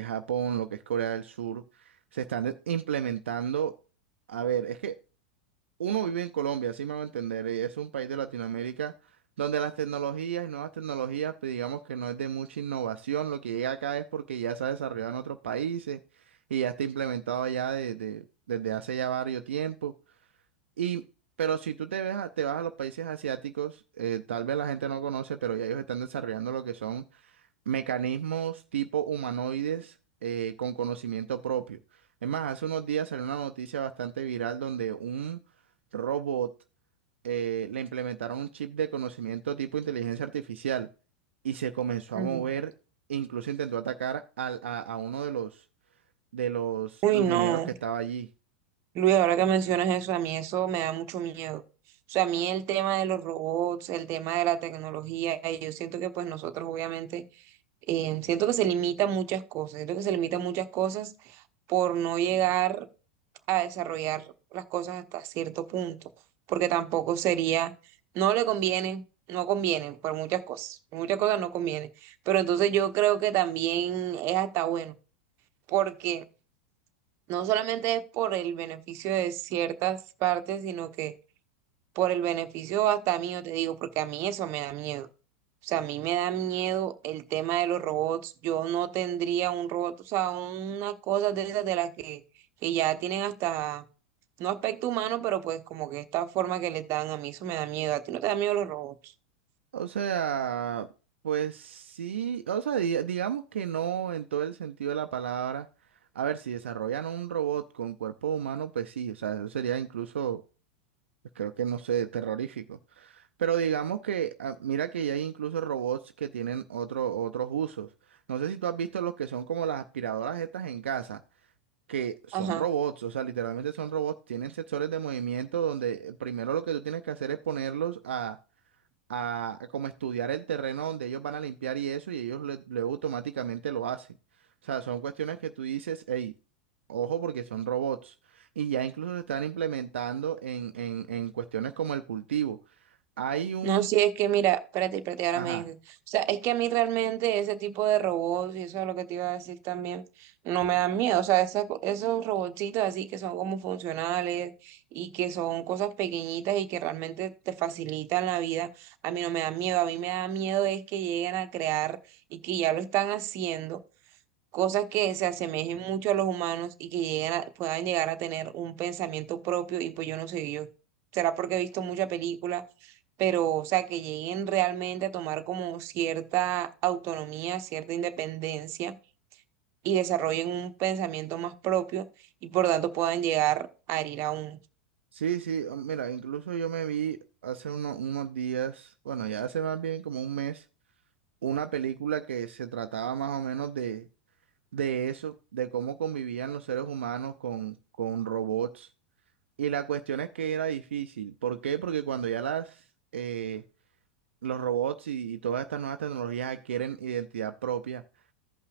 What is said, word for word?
Japón, lo que es Corea del Sur, se están de- implementando. A ver, es que uno vive en Colombia, así me va a entender, y es un país de Latinoamérica donde las tecnologías y nuevas tecnologías, pues digamos que no es de mucha innovación, lo que llega acá es porque ya se ha desarrollado en otros países y ya está implementado ya desde, desde hace ya varios tiempos. Y, pero si tú te ves a- te vas a los países asiáticos, eh, tal vez la gente no conoce, pero ya ellos están desarrollando lo que son mecanismos tipo humanoides eh, con conocimiento propio. Es más, hace unos días salió una noticia bastante viral donde un robot eh, le implementaron un chip de conocimiento tipo inteligencia artificial y se comenzó a Ujú. mover, incluso intentó atacar al- a, a uno de los, de los Uy, ingenieros no, que estaba allí. Luis, ahora que mencionas eso, a mí eso me da mucho miedo. O sea, a mí el tema de los robots, el tema de la tecnología, y yo siento que pues nosotros obviamente, eh, siento que se limitan muchas cosas, siento que se limitan muchas cosas por no llegar a desarrollar las cosas hasta cierto punto, porque tampoco sería, no le conviene, no conviene por muchas cosas, por muchas cosas no conviene, pero entonces yo creo que también es hasta bueno, porque no solamente es por el beneficio de ciertas partes, sino que por el beneficio hasta mío, te digo, porque a mí eso me da miedo. O sea, a mí me da miedo el tema de los robots. Yo no tendría un robot, o sea, una cosa de esas de las que, que ya tienen hasta, no aspecto humano, pero pues como que esta forma que les dan, a mí eso me da miedo. ¿A ti no te da miedo los robots? O sea, pues sí, o sea, di- digamos que no en todo el sentido de la palabra. A ver, si desarrollan un robot con cuerpo humano, pues sí, o sea, eso sería incluso, pues creo que no sé, terrorífico. Pero digamos que, ah, mira que ya hay incluso robots que tienen otro, otros usos. No sé si tú has visto los que son como las aspiradoras estas en casa, que son Ajá. robots, o sea, literalmente son robots, tienen sensores de movimiento donde primero lo que tú tienes que hacer es ponerlos a a, a como estudiar el terreno donde ellos van a limpiar y eso, y ellos le- luego automáticamente lo hacen. O sea, son cuestiones que tú dices, hey, ojo porque son robots. Y ya incluso se están implementando en, en, en cuestiones como el cultivo. Hay No, sí, un... es que mira, espérate, espérate, ahora me dices. Ajá, O sea, es que a mí realmente ese tipo de robots, y eso es lo que te iba a decir también, no me dan miedo. O sea, esa- esos robotcitos así que son como funcionales y que son cosas pequeñitas y que realmente te facilitan la vida, a mí no me dan miedo. A mí me da miedo es que lleguen a crear y que ya lo están haciendo cosas que se asemejen mucho a los humanos y que lleguen a- puedan llegar a tener un pensamiento propio y pues yo no sé, yo será porque he visto mucha película, pero o sea, que lleguen realmente a tomar como cierta autonomía, cierta independencia y desarrollen un pensamiento más propio y por tanto puedan llegar a herir a uno. sí, sí, oh, mira, incluso yo me vi hace uno- unos días, bueno, ya hace más bien como un mes, una película que se trataba más o menos de de eso, de cómo convivían los seres humanos con, con robots. Y la cuestión es que era difícil. ¿Por qué? Porque cuando ya las, eh, los robots y, y todas estas nuevas tecnologías adquieren identidad propia,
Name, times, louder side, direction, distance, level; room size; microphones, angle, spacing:
voice 1, 0.0-1.6 2.1-3.8 4.3-5.0 5.8-8.9 9.4-16.0 16.5-19.9 20.8-21.0 21.4-27.0 27.7-29.9 30.2-31.8 32.2-35.4 35.9-36.5 37.2-40.9 41.4-42.7 43.1-45.6 46.3-48.3 99.7-100.9 101.2-105.7 106.1-110.4 111.4-117.9 118.3-121.2 121.9-128.4 129.1-134.1 134.6-136.3 136.9-142.6 143.2-143.9 145.3-145.6 185.1-190.6 191.4-194.1 194.7-198.9 199.6-202.8 203.1-203.6 204.4-208.0, right 9 dB, 80° right, 0.6 m, -31 dB
voice 2, 47.0-47.7 48.9-51.6 52.1-57.2 57.9-61.4 61.7-62.9 63.5-64.3 64.5-66.0 66.5-67.7 68.1-69.0 69.3-74.9 75.7-76.2 77.3-81.1 82.0-85.1 85.6-92.2 92.6-93.8 94.4-99.1 122.3-122.6 143.6-145.8 146.1-162.0 162.3-163.8 164.5-170.7 171.1-172.9 173.2-178.9 179.8-182.0 182.4-184.6, right 12 dB, 45° right, 1.0 m, -28 dB
15.0 x 5.6 x 2.5 m
hypercardioid pair, 100°, 6 cm